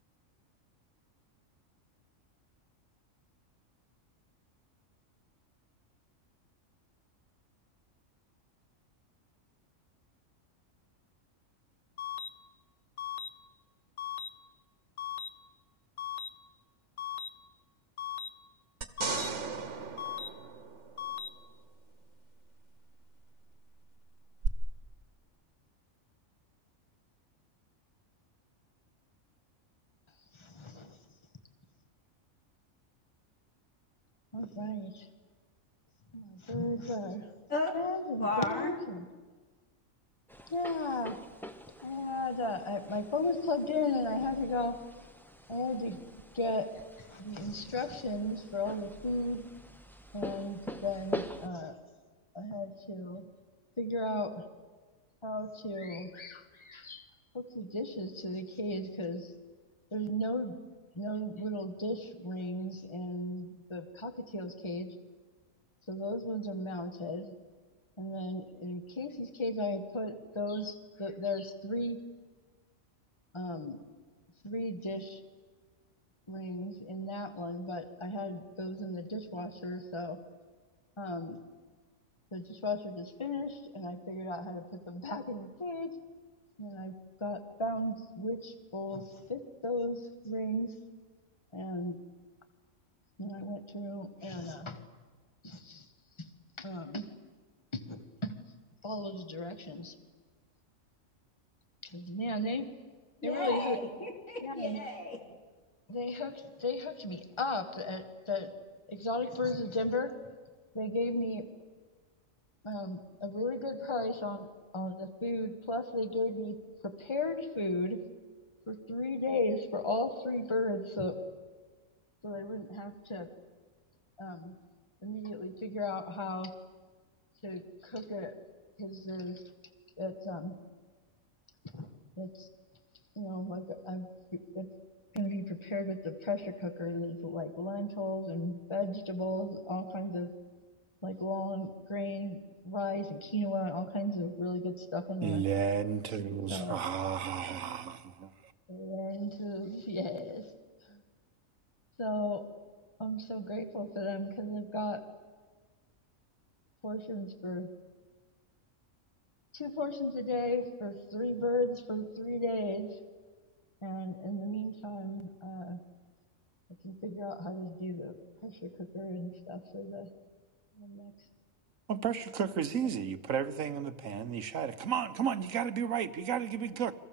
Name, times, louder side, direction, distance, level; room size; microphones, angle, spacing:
sound 1, 12.0-12.3 13.0-13.3 14.0-14.3 15.0-15.3 16.0-16.3 17.0-17.3 18.0-18.3 19.0-19.3 20.0-20.3 21.0-21.3, left 10 dB, 55° left, 1.3 m, -37 dB
sound 2, 18.8-21.3 24.4-24.5, right 6 dB, 60° right, 1.6 m, -36 dB
voice 1, 30.3-31.0 34.3-35.1 36.1-37.3 37.7-39.0 40.5-41.2 41.8-44.8 45.5-46.0 46.3-46.7 47.0-49.4 50.1-51.8 52.3-53.3 53.8-54.4 55.2-57.1 57.3-59.3 59.9-60.6 60.9-64.9 65.9-67.3 68.0-72.0 73.3-73.8 74.4-75.2 76.3-80.2 81.0-81.4 82.3-86.0 86.6-86.9 87.2-90.7 91.5-92.0 93.2-94.9 95.4-95.9 96.2-96.3 96.6-97.1 97.7-98.4 98.8-99.9 101.8-102.7 103.2-103.8 104.4-104.8 105.9-108.5 108.9-110.1 110.7-111.5 112.6-116.6 116.8-118.0 118.7-121.2 122.2-123.3 124.2-124.6 125.0-126.5 127.4-128.4 128.8-129.5 130.0-130.6 131.7-131.9 132.2-132.5 133.1-134.7 135.1-140.3 141.0-145.4 146.5-146.8 148.7-150.5 150.8-151.0 152.0-152.5 153.0-155.0 156.8-157.7 159.5-163.0 163.8-165.8 166.8-168.2 168.4-170.1 170.7-171.1, left 1 dB, 20° left, 1.6 m, -35 dB
voice 2, 38.2-38.7 103.2-105.2, left 2 dB, 75° left, 4.0 m, -34 dB
sound 3, 40.3-51.5, left 1 dB, ahead, 0.8 m, -45 dB
voice 3, 145.2-148.3 171.9-176.9, right 7 dB, 80° right, 1.4 m, -33 dB
29.5 x 24.0 x 7.3 m
omnidirectional pair, 1.4 m